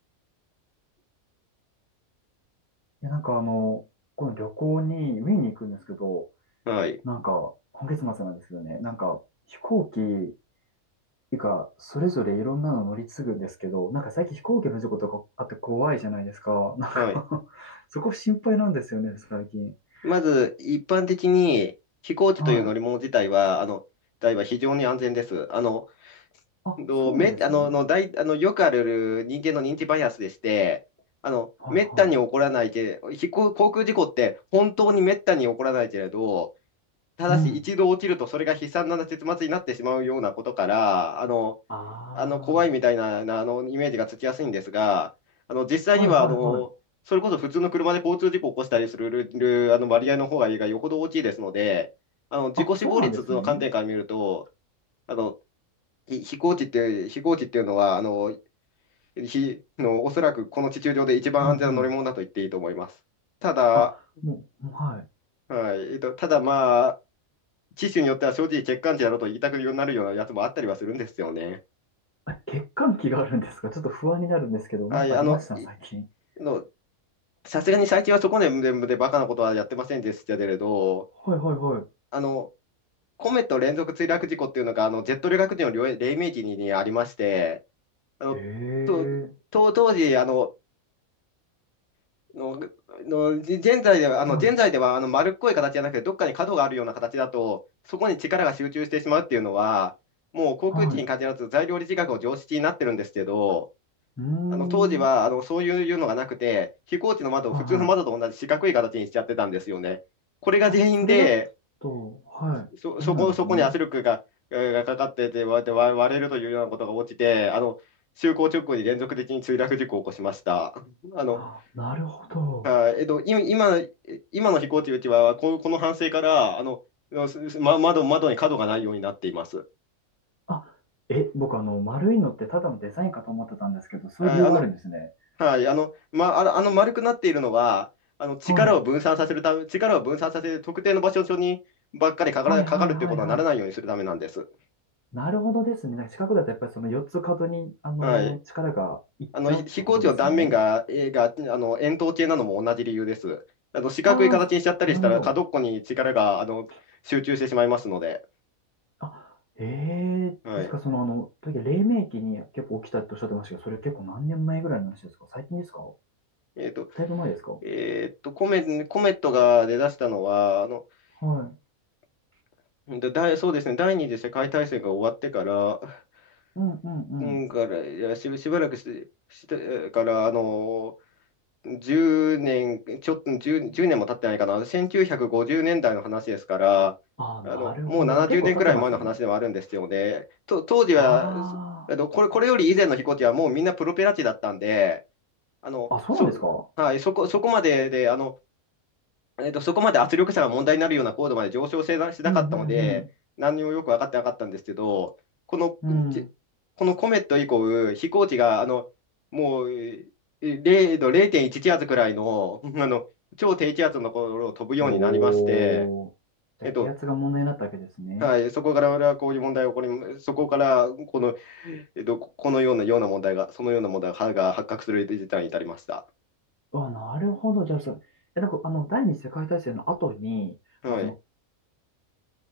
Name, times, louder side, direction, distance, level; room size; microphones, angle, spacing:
voice 1, 3.0-3.8 4.2-6.2 7.0-9.2 9.5-10.3 11.3-20.1 22.4-22.7 26.6-27.7 31.6-32.1 37.3-37.6 41.7-42.6 45.9-46.6 52.6-53.6 61.4-61.8 63.7-63.8 64.2-65.0 72.3-76.0 81.2-81.8 88.3-89.3 94.3-94.5 100.7-101.0 104.2-105.1 107.5-107.9 111.0-111.3 111.8-112.7 113.0-113.7 121.3-122.7 130.5-130.7 131.1-135.1 138.4-138.7 142.5-143.4 145.1-149.6 149.9-150.5 154.1-154.4 154.9-155.3 159.0-165.0 165.3-165.9 166.9-167.6 171.2-171.6 176.6-177.4 187.2-189.1 191.0-191.9 195.9-196.6 202.2-203.1 205.8-206.3 214.8-216.1 216.6-218.3 226.7-228.0 228.4-230.5 230.9-231.1, equal, 10° left, 0.7 m, -27 dB
voice 2, 6.7-7.0 16.9-17.1 20.0-21.7 22.0-23.8 24.2-26.1 26.8-30.8 31.2-36.5 37.2-40.3 40.6-41.5 42.1-45.1 45.5-46.7 47.1-51.9 52.3-54.4 55.1-55.3 56.1-58.4 59.2-62.9 63.4-63.9 65.5-66.9 67.8-71.6 74.9-75.7 76.4-76.6 77.4-81.0 82.1-82.5 83.2-87.6 88.2-88.3 88.9-89.1 89.5-90.5 92.3-92.7 93.0-97.6 97.9-99.9 100.3-103.6 104.5-110.0 110.4-111.4 112.8-114.2 114.5-117.7 118.2-121.4 122.6-126.8 127.1-129.6 134.2-134.6 135.4-135.9 136.1-137.9 138.2-141.6 141.9-144.4 148.0-148.4 149.3-153.4 153.7-156.7 157.1-158.2 160.4-160.7 166.6-166.8 167.6-168.1 168.4-170.8 172.9-176.0 177.2-179.0 179.5-180.9 181.6-186.9 187.4-191.4 191.9-195.0 195.6-195.9 196.2-196.3 196.8-198.3 199.4-203.0 203.4-205.1 205.5-206.2 206.8-208.8 209.3-210.0 210.4-213.0 213.4-215.9 216.6-216.9 218.2-226.0 230.8-231.1, left 6 dB, 55° left, 1.1 m, -23 dB
3.8 x 2.7 x 4.7 m
omnidirectional pair, 1.5 m